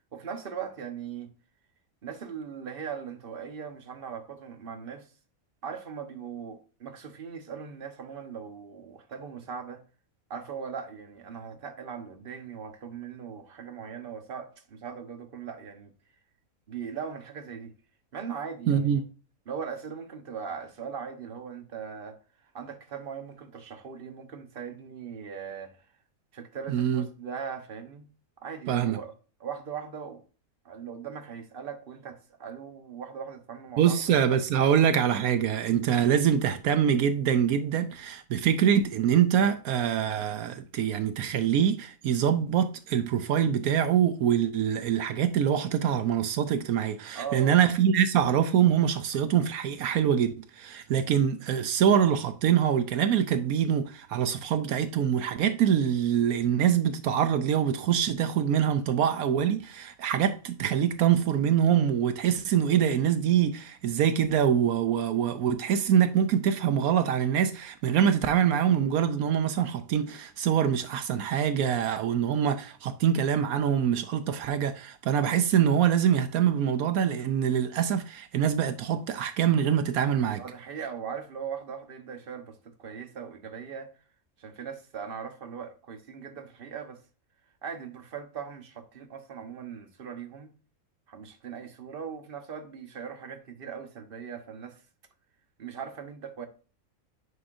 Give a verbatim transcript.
وفي نفس الوقت يعني الناس اللي هي الانطوائية مش عاملة علاقات مع الناس، عارف هما بيبقوا مكسوفين يسألوا الناس عموما لو احتاجوا مساعدة. عارف هو لأ، يعني أنا هتقل على اللي قدامي وهطلب منه حاجة معينة وأساعد مساعدة والجو ده كله، لأ يعني بيقلقوا من حاجة زي دي. مع إنه عادي يعني، م-م. اللي هو الأسئلة ممكن تبقى سؤال عادي، اللي هو أنت عندك كتاب معين ممكن ترشحه لي، ممكن تساعدني آه، في كتابة البوست م-م. ده، فاهمني؟ عادي، فاهمك. واحدة واحدة و- اللي قدامك هيسألك وأنت هتسأله، واحدة واحدة تتعاملوا مع بعض بص وكده. بس هقول لك على حاجة، انت لازم تهتم جدا جدا بفكرة ان انت آه ت- يعني تخليه يظبط البروفايل بتاعه والحاجات اللي هو حاططها على المنصات الاجتماعية. اه لان انا اه. في ناس اعرفهم هم شخصياتهم في الحقيقة حلوة جدا، لكن الصور اللي حاطينها والكلام اللي كاتبينه على الصفحات بتاعتهم والحاجات اللي الناس بتتعرض ليها وبتخش تاخد منها انطباع اولي، حاجات تخليك تنفر منهم وتحس انه ايه ده الناس دي ازاي كده، و... و... و... وتحس انك ممكن تفهم غلط عن الناس من غير ما تتعامل معاهم، لمجرد ان هم مثلا حاطين صور مش احسن حاجة او ان هم حاطين كلام عنهم مش الطف حاجة. فانا بحس ان هو لازم يهتم بالموضوع ده، لان للاسف الناس بقت تحط احكام من غير ما تتعامل اه دي معاك. حقيقة، وعارف اللي هو واحدة واحدة يبدأ يشير بوستات كويسة وإيجابية، عشان في ناس أنا أعرفها اللي هو كويسين جدا في الحقيقة، بس عادي البروفايل بتاعهم مش حاطين أصلا عموما صورة ليهم، مش حاطين أي صورة، وفي نفس الوقت بيشيروا حاجات كتير أوي سلبية، فالناس مش عارفة مين ده كويس.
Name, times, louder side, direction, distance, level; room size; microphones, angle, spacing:
voice 1, 0.1-1.3 2.0-5.1 5.6-9.8 10.3-15.9 16.7-17.7 18.1-19.0 19.5-22.2 22.4-25.8 26.3-28.1 28.4-29.1 29.4-30.2 30.6-34.0 47.1-47.6 80.3-83.9 84.4-87.0 87.6-90.5 91.1-94.8 95.6-96.5, right 7 dB, 40° right, 1.2 m, -39 dB
voice 2, 18.7-19.0 26.7-27.0 28.7-29.0 33.8-80.4, right 9 dB, 80° right, 1.1 m, -24 dB
9.6 x 5.6 x 2.6 m
omnidirectional pair, 1.5 m